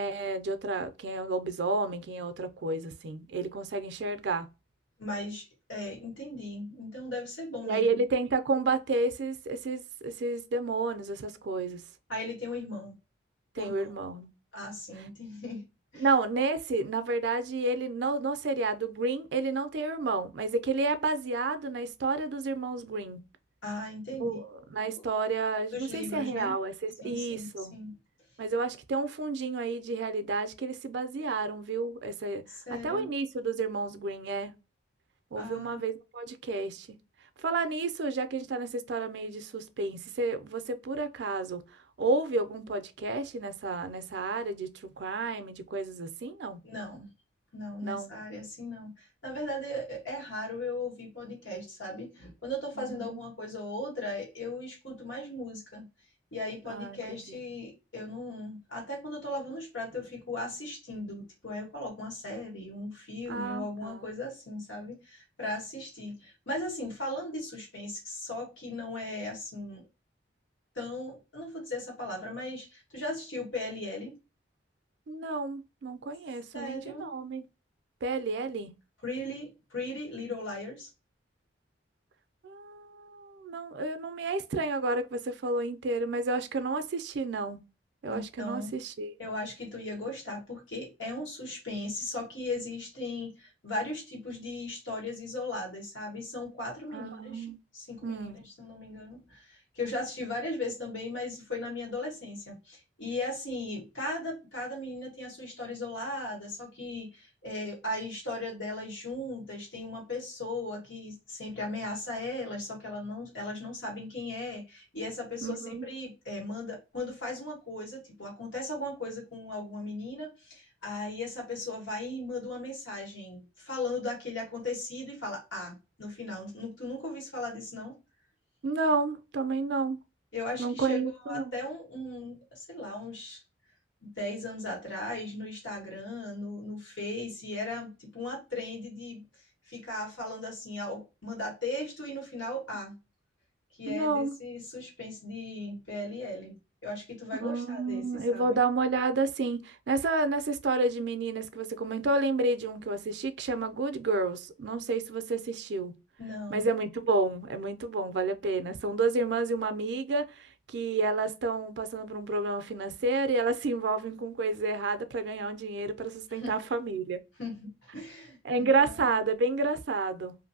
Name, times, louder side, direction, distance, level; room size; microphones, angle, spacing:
voice 1, 0.0-4.5 7.7-11.8 13.6-14.3 16.0-23.2 24.2-27.8 28.4-32.4 32.7-34.5 35.3-36.9 37.4-41.6 42.0-46.6 47.8-48.1 52.8-53.2 56.7-57.4 63.3-64.1 75.1-77.4 78.0-78.7 82.4-87.6 88.0-89.1 96.9-97.6 98.0-98.4 115.4-115.9 128.6-130.0 130.6-131.5 143.9-144.4 147.4-155.9 156.5-167.2 168.4-170.4, right 3 dB, 65° right, 0.4 m, -30 dB
voice 2, 5.0-8.0 12.1-12.9 13.6-13.9 14.5-15.6 15.9-16.1 23.6-24.4 25.7-26.6 27.0-28.0 32.7-33.1 35.4-35.8 46.6-47.1 47.5-55.9 56.3-69.8 70.7-74.2 76.5-77.1 79.0-80.9 88.1-88.7 89.2-97.4 97.7-128.0 130.3-133.4 134.0-139.2 139.7-143.0 143.8-146.6 146.8-148.6 156.2-156.7 166.4-166.5 167.4-169.2, left 2 dB, 85° left, 1.5 m, -37 dB
2.6 x 2.5 x 2.7 m
head